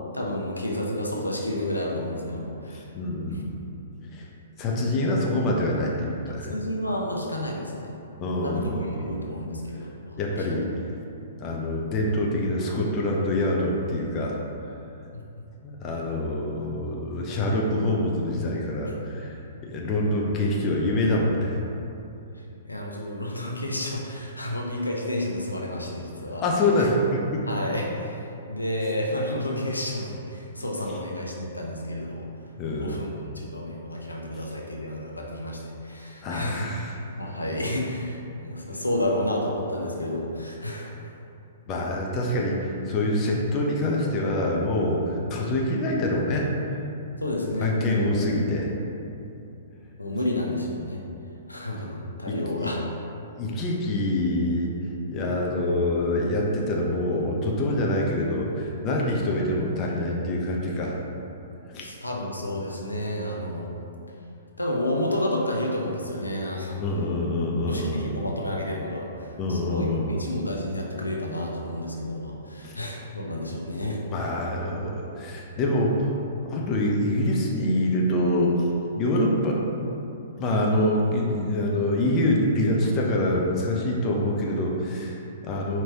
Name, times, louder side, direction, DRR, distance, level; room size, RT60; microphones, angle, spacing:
voice 1, 0.1-2.8 3.3-3.4 6.5-8.0 8.4-8.7 9.1-10.6 22.6-26.4 26.8-26.9 27.5-28.2 28.5-32.3 32.7-33.1 33.3-36.7 37.2-41.0 47.2-48.3 50.0-51.0 51.5-52.8 61.8-63.7 64.6-66.8 67.7-69.9 70.2-74.0, left 1 dB, 85° left, -2 dB, 0.5 m, -30 dB
voice 2, 2.7-3.6 4.1-4.3 4.6-6.6 8.2-9.2 10.2-10.7 11.4-14.4 15.6-19.3 19.6-21.6 26.4-27.4 32.6-33.0 36.2-36.9 41.7-46.5 47.6-48.7 52.3-52.7 53.4-54.7 55.1-61.0 61.7-61.9 66.8-68.1 69.4-70.3 72.6-72.8 74.1-76.1 76.4-78.6 78.9-79.6 80.4-85.8, left 1 dB, 25° left, -2 dB, 0.5 m, -25 dB
4.6 x 2.9 x 2.7 m, 2.7 s
figure-of-eight pair, 115°, 0 cm